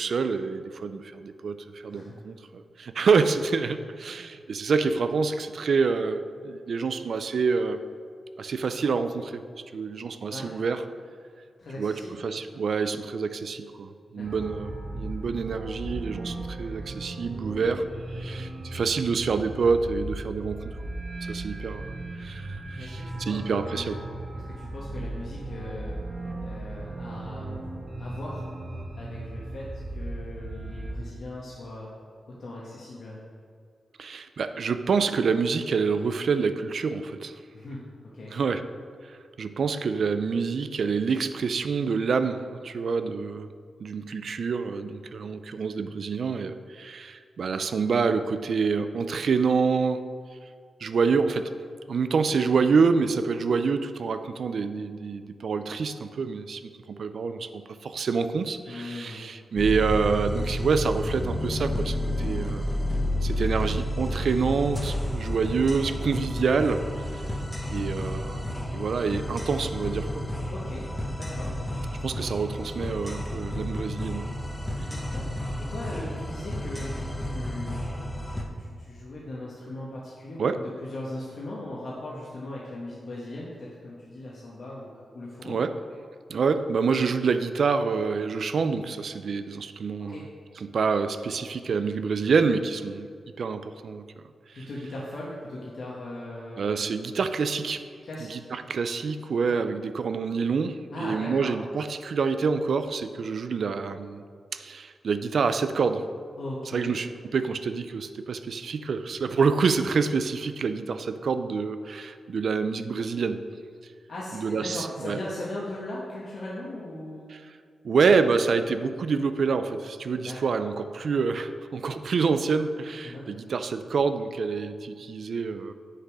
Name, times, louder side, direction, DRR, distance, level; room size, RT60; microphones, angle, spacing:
voice 1, 0.0-7.8 8.4-9.4 9.7-10.8 11.8-17.9 18.1-20.8 21.2-24.0 34.0-37.4 38.3-38.6 39.1-43.5 43.8-50.1 50.8-51.5 51.9-62.6 63.2-67.2 67.7-68.4 68.7-70.2 72.0-74.3 80.4-80.6 85.5-85.7 86.3-90.2 90.6-93.1 93.4-94.0 94.5-94.7 96.6-97.8 98.3-104.2 104.5-106.1 106.7-113.4 114.3-115.2 117.3-117.4 117.8-125.7, right 5 dB, 65° right, 10 dB, 0.4 m, -27 dB
voice 2, 11.6-12.1 14.1-14.4 21.6-21.7 22.8-23.9 24.3-25.9 26.4-27.6 28.0-28.4 29.0-31.9 32.4-33.2 37.5-37.8 38.1-38.3 58.7-59.2 70.5-70.9 71.2-71.6 74.8-77.8 78.3-84.9 85.1-85.6 90.1-90.3 94.5-96.6 98.0-98.5 100.9-101.5 106.4-107.0 114.1-117.4 120.2-120.4 123.0-123.2, left 1 dB, 60° left, -6 dB, 1.3 m, -39 dB
sound 1, 14.2-30.9, right 2 dB, 35° right, 1.0 m, -37 dB
The Battle Between Scorpio And Orion, 59.6-78.4, left 1 dB, 10° left, 1.0 m, -31 dB
7.6 x 6.5 x 4.8 m, 2.1 s
wide cardioid pair, 100°, 0 cm